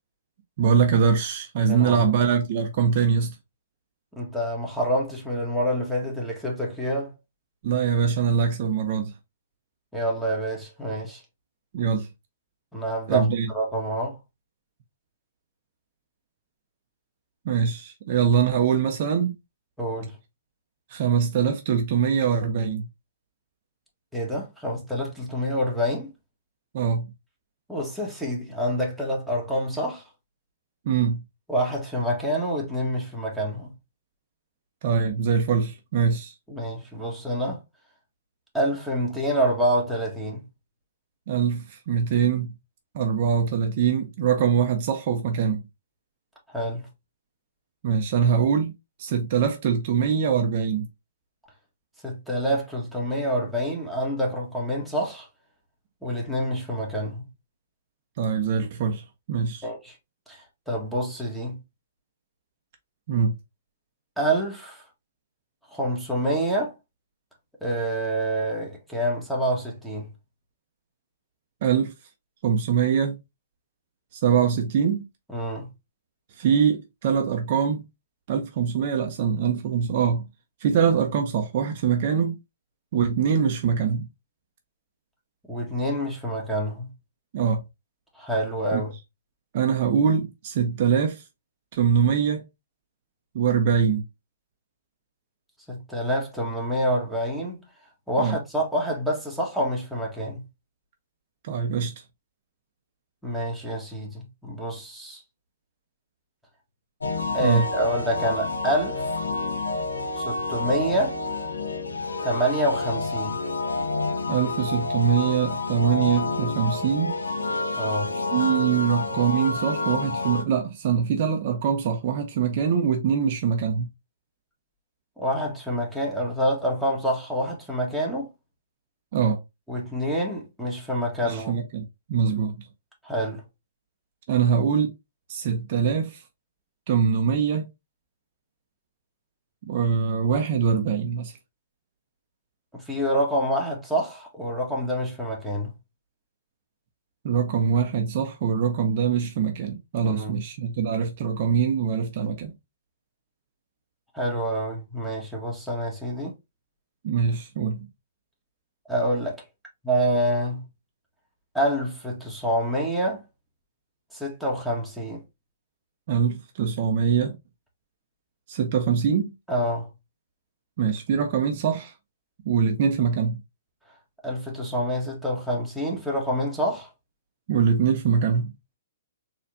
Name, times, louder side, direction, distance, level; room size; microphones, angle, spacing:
voice 1, 0.6-3.4 7.6-9.1 11.7-12.1 13.1-13.5 17.4-19.3 20.9-22.8 26.7-27.1 30.9-31.2 34.8-36.3 41.3-42.5 42.9-45.6 47.8-48.7 49.0-50.9 58.2-59.7 63.1-63.3 71.6-71.9 72.4-73.2 74.1-75.0 76.4-77.8 78.3-80.3 80.6-82.4 82.9-84.1 87.3-87.6 88.7-88.8 89.5-91.2 91.7-92.4 93.3-94.1 98.2-98.4 101.4-101.9 107.4-107.7 114.3-117.1 118.3-123.9 129.1-129.4 131.2-132.7 134.3-134.9 135.3-136.2 136.9-137.7 139.7-141.3 147.2-152.5 157.0-157.9 166.1-167.4 168.5-169.3 170.8-171.9 172.5-173.4 177.5-178.5, right 7 dB, 50° right, 0.8 m, -23 dB
voice 2, 1.6-2.0 4.1-7.1 9.9-11.2 12.7-14.2 19.8-20.2 24.1-26.1 27.7-30.0 31.5-33.7 36.5-37.6 38.5-40.4 46.5-46.9 52.0-55.3 56.0-57.3 59.6-59.9 60.3-61.6 64.2-64.8 65.7-66.7 67.6-70.1 75.3-75.7 85.5-86.9 88.1-88.9 95.7-97.6 98.1-100.4 103.2-105.2 107.3-109.1 110.2-111.2 112.2-113.4 117.8-118.1 125.2-128.3 129.7-131.5 133.0-133.4 142.7-145.7 150.0-150.3 154.1-156.3 158.9-159.4 159.8-160.7 161.5-163.2 164.1-165.2 169.5-169.9 174.2-176.9, equal, ahead, 1.5 m, -27 dB
sound 1, 107.0-120.4, left 3 dB, 90° left, 0.9 m, -29 dB
4.3 x 3.1 x 2.6 m
hypercardioid pair, 135°, 0 cm